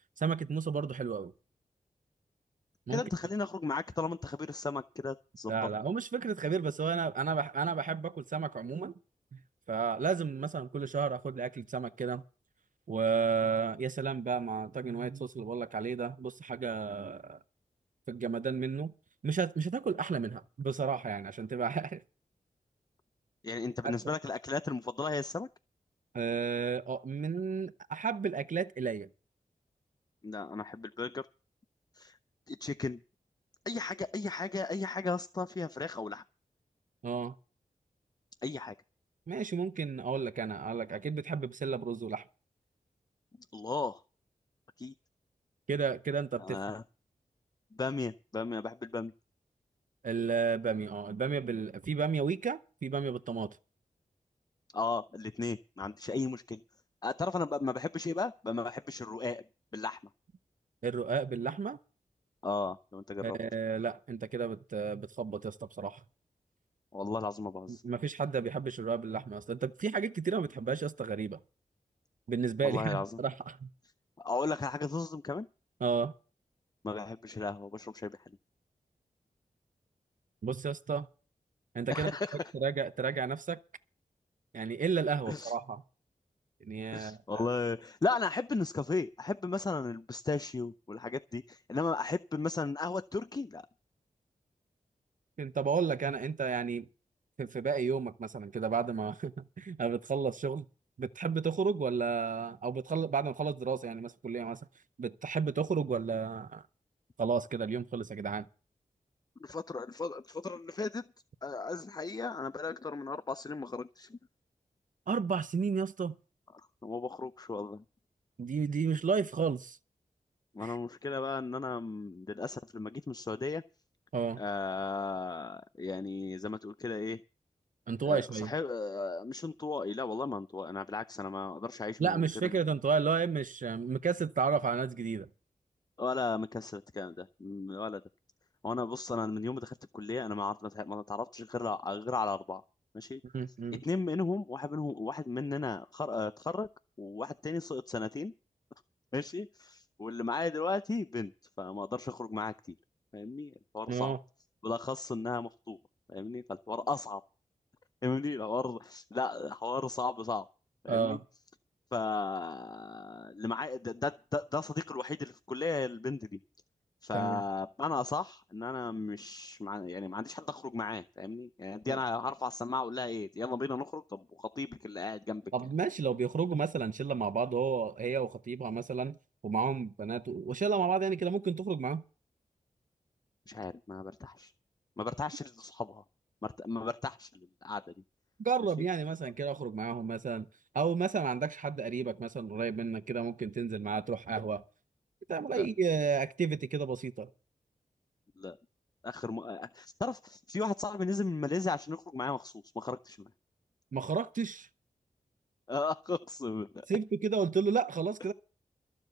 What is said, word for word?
سمكه موسى برضو حلوه قوي. كده انت ممكن. خليني اخرج معاك طالما انت خبير السمك كده لا لا، تظبطني. هو مش فكره خبير، بس هو انا انا بح... انا بحب اكل سمك عموما. فلازم مثلا كل شهر اخد لي اكله سمك كده. ويا سلام بقى مع طاجن وايت صوص اللي بقول لك عليه ده، بص حاجه في الجمدان منه. مش هت... مش هتاكل احلى منها بصراحه يعني، عشان تبقى عارف. يعني انت بالنسبه لك الاكلات المفضله هي السمك؟ آه، آه، من احب الاكلات الي. لا انا احب البرجر، تشيكن، اي حاجه اي حاجه اي حاجه يا اسطى فيها فراخ او لحم، اه اي حاجه. ماشي، ممكن اقول لك انا اقول لك اكيد بتحب بسله برز ولحم. الله، اكيد. كده كده انت بتفهم. آه. باميه باميه بحب الباميه. الباميه، اه الباميه بال... في باميه ويكا، في باميه بالطماطم. اه الاثنين ما عنديش اي مشكله. آه، تعرف انا ب- ما بحبش ايه بقى بقى ما بحبش الرقاق باللحمه. الرقاق باللحمه؟ اه لو انت جربت. آه لا، انت كده بت... بتخبط يا اسطى بصراحه. والله العظيم ما بهزر. ما فيش حد ما بيحبش الرقاق باللحمه اصلا، انت في حاجات كتيره ما بتحبهاش يا اسطى، غريبه بالنسبه لي والله يعني العظيم. بصراحه. اقول لك على حاجه تصدم كمان. اه ما بحبش القهوه، بشرب شاي بحليب. بص يا اسطى، انت كده محتاج تراجع تراجع نفسك يعني، الا القهوه بصراحه يعني. والله لا، انا احب النسكافيه، احب مثلا البستاشيو والحاجات دي، انما احب مثلا قهوه التركي لا. انت بقول لك انا، انت يعني في في باقي يومك مثلا كده بعد ما ما بتخلص شغل، بتحب تخرج ولا، او بتخلص بعد ما تخلص دراسة يعني مثلا كلية مثلا، بتحب تخرج ولا خلاص كده اليوم خلص يا جدعان؟ الفترة الفترة الفترة اللي فاتت، آه، عايز الحقيقة أنا بقالي أكتر من أربع سنين ما خرجتش. اربع سنين يا اسطى؟ ما بخرجش والله. دي دي مش لايف خالص. ما أنا المشكلة بقى إن أنا م- للأسف لما جيت من السعودية، اه آه يعني زي ما تقول كده إيه، انطوائي آه شوية. صحيح، آه مش انطوائي، لا والله ما انطوائي، أنا بالعكس أنا ما أقدرش أعيش لا من مش غير. فكرة انطوائي، اللي هو ايه، مش مكسل تتعرف على ناس جديدة. ولا مكسر الكلام ده، م- ولا ده. وانا بص، انا من يوم ما دخلت الكليه انا ما عرفت- ما تع- ما اتعرفتش غير غير على اربعه ماشي. م- م. اتنين منهم، واحد منهم واحد مننا خر... اه، اتخرج، وواحد تاني سقط سنتين ماشي. واللي معايا دلوقتي بنت، فما اقدرش اخرج معاها كتير، فاهمني الحوار صعب. اه بالاخص انها مخطوبه، فاهمني فالحوار اصعب. فاهمني الحوار، لا حوار صعب صعب، فاهمني. اه ف اللي معايا ده, ده, ده, ده صديقي الوحيد اللي في الكليه هي البنت دي. تمام. فانا اصح ان انا مش مع... يعني ما عنديش حد اخرج معاه، فاهمني يعني. دي انا هرفع السماعه اقول لها ايه يلا بينا نخرج، طب وخطيبك اللي قاعد جنبك طب يعني. ماشي، لو بيخرجوا مثلا شله مع بعض، هو هي وخطيبها مثلا، ومعاهم بنات وشله مع بعض يعني كده، ممكن تخرج معاهم. مش عارف، ما برتاحش ما برتاحش لاصحابها، مرت... ما برتاحش للقعده دي. جرب ماشي. يعني مثلا كده اخرج معاهم مثلا، او مثلا ما عندكش حد قريبك مثلا قريب منك كده، ممكن تنزل معاه تروح قهوه، تعمل لا اي اكتيفيتي كده بسيطه. لا اخر م... تعرف في واحد صاحبي نزل من ماليزيا عشان يخرج معايا مخصوص، ما خرجتش معاه. ما خرجتش؟ اقسم بالله. سيبته كده قلت له لا خلاص كده؟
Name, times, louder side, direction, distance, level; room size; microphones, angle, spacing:
voice 1, 0.2-1.3 2.9-3.0 5.5-8.9 9.7-12.2 12.9-17.4 18.1-18.9 19.2-22.0 23.8-23.9 26.1-29.1 37.0-37.3 39.3-42.2 45.7-46.6 50.0-53.6 60.8-61.8 63.2-66.0 67.8-71.4 72.3-73.7 75.8-76.1 80.4-81.1 81.7-82.1 82.5-83.6 84.5-85.8 86.6-87.4 95.4-96.9 97.4-100.6 101.0-104.6 105.0-106.6 107.2-108.4 115.1-116.1 118.4-119.8 120.6-120.8 124.1-124.4 127.9-128.5 132.0-135.3 143.2-143.8 153.9-154.2 160.9-161.2 167.1-167.4 171.9-172.0 175.5-179.2 179.4-182.0 188.4-190.5 190.7-194.6 195.3-197.3 203.9-204.7 206.9-208.3, right 5 dB, 70° right, 0.8 m, -32 dB
voice 2, 2.9-5.5 23.4-25.5 30.2-31.3 31.9-32.2 32.5-33.0 33.7-36.2 38.4-38.7 43.5-44.0 44.8-44.9 46.4-46.8 47.8-49.1 54.7-56.6 57.0-59.4 59.7-60.0 62.4-63.4 66.9-67.8 72.6-73.2 74.2-75.5 76.8-78.2 81.9-82.4 85.3-85.5 86.9-93.7 109.4-111.0 111.4-114.2 116.8-117.8 120.5-123.6 124.4-127.2 128.0-132.5 136.0-138.0 138.6-142.6 142.9-143.2 143.7-146.7 147.0-148.3 149.1-151.3 151.6-152.5 153.1-154.1 154.6-155.8 156.1-157.2 158.0-160.4 160.8-161.2 161.9-166.4 167.0-175.4 183.5-184.5 185.0-186.0 186.4-187.3 187.6-187.8 195.5-195.7 198.4-198.6 199.0-203.3 205.7-206.7, left 3 dB, 30° left, 0.6 m, -35 dB
14.0 x 7.3 x 7.9 m
wide cardioid pair, 85°, 14 cm